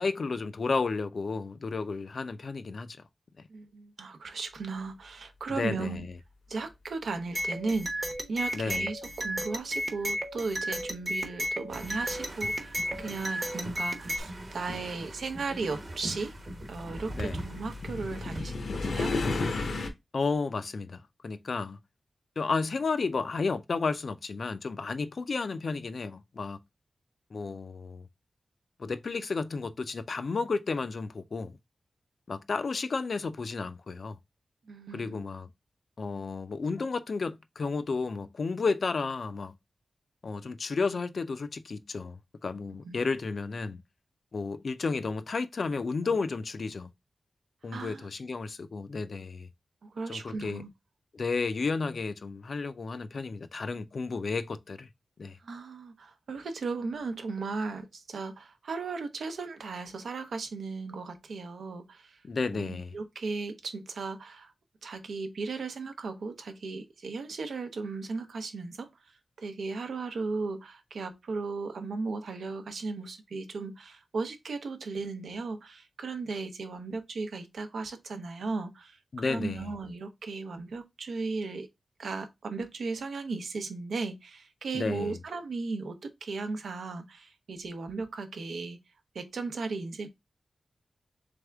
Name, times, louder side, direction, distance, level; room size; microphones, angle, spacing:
voice 1, 0.0-3.0 5.5-6.0 8.5-8.9 17.1-17.4 20.1-21.8 22.4-26.6 27.3-28.1 28.8-31.6 32.3-34.2 34.9-35.5 36.0-39.5 40.2-43.8 44.3-46.9 47.6-49.5 50.1-50.6 51.1-54.9 55.2-55.4 62.2-62.9 79.1-79.7 84.7-85.1, left 4 dB, 50° left, 0.4 m, -32 dB
voice 2, 3.5-6.1 6.5-7.9 8.3-16.3 16.7-19.2 34.7-35.2 42.8-43.0 47.7-48.0 49.8-50.7 55.4-62.2 62.5-64.5 64.8-68.9 69.4-81.7 82.0-88.8 89.1-90.1, right 4 dB, 85° right, 0.7 m, -36 dB
sound 1, 7.3-14.2, equal, 20° right, 0.7 m, -33 dB
sound 2, 11.7-18.4, right 1 dB, 45° right, 1.1 m, -42 dB
sound 3, 12.7-12.8 13.8-19.9, left 3 dB, 70° left, 0.7 m, -34 dB
3.5 x 3.4 x 3.4 m
wide cardioid pair, 160°, 0 cm